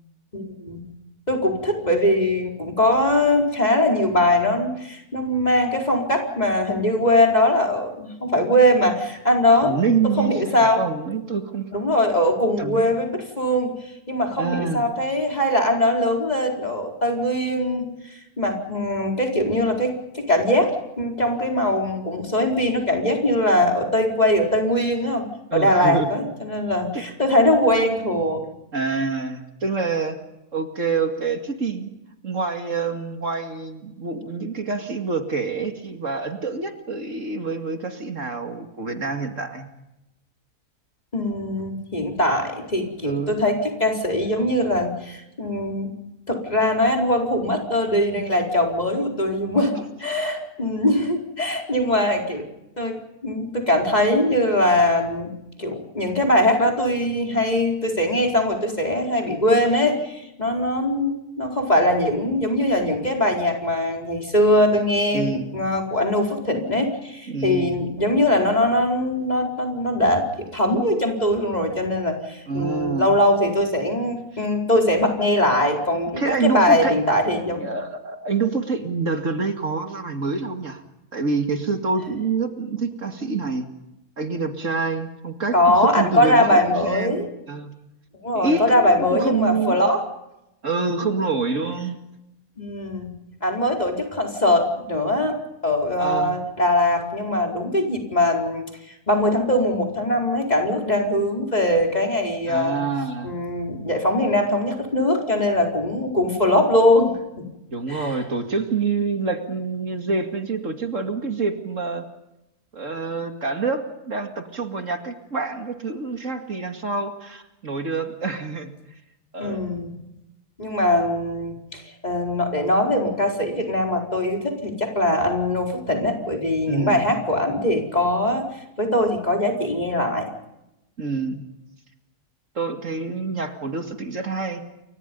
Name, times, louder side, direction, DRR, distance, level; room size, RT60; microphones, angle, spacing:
voice 1, 0.3-0.8 1.3-9.8 10.2-10.8 11.7-13.7 14.1-18.0 18.4-28.4 41.1-45.9 46.3-52.4 52.8-55.3 55.6-77.6 85.5-87.3 88.2-90.0 92.6-93.1 93.4-98.6 99.1-102.8 103.2-107.4 107.9-108.1 119.4-119.9 120.6-128.5 128.8-130.3, left 1 dB, 25° left, 1 dB, 4.7 m, -21 dB
voice 2, 9.6-11.7 12.6-12.9 14.4-14.9 25.5-26.1 26.9-27.0 28.7-30.2 30.5-31.9 32.2-39.7 43.0-43.4 49.8-49.9 65.1-65.5 67.3-67.8 72.5-73.1 74.3-74.4 76.2-76.9 77.6-80.8 81.1-83.7 84.2-87.7 88.3-89.8 90.6-92.0 96.0-96.4 102.5-103.3 107.7-112.1 112.7-118.7 119.3-119.6 126.7-127.0 131.0-131.4 132.5-134.6, right 4 dB, 55° right, 5 dB, 2.6 m, -26 dB
29.5 x 24.5 x 5.5 m, 0.89 s
omnidirectional pair, 1.6 m